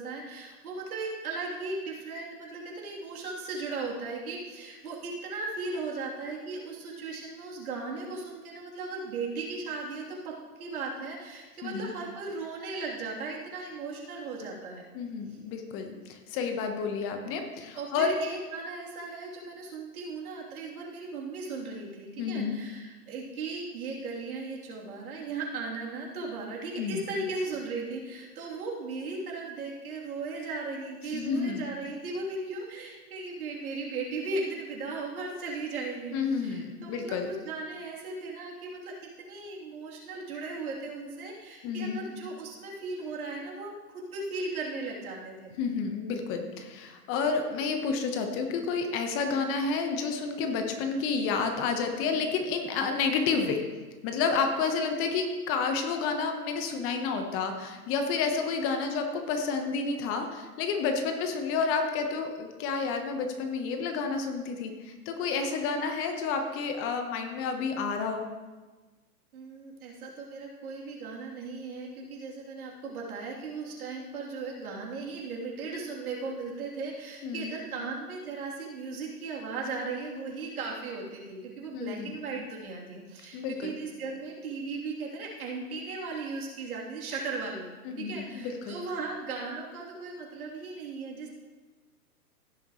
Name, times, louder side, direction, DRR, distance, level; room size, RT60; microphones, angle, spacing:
voice 1, 0.0-14.9 15.3-15.4 17.7-45.5 69.3-87.7 88.0-91.4, right 3 dB, 65° right, -3 dB, 3.3 m, -37 dB
voice 2, 14.9-18.1 22.2-22.6 26.8-27.0 31.1-31.6 36.1-37.3 41.6-42.0 45.6-53.6 54.0-68.3 77.2-77.6 81.7-82.1 83.3-83.7 87.8-88.8, left 5 dB, 30° left, 5 dB, 1.1 m, -30 dB
16.0 x 7.1 x 3.1 m, 1.3 s
hypercardioid pair, 125°, 47 cm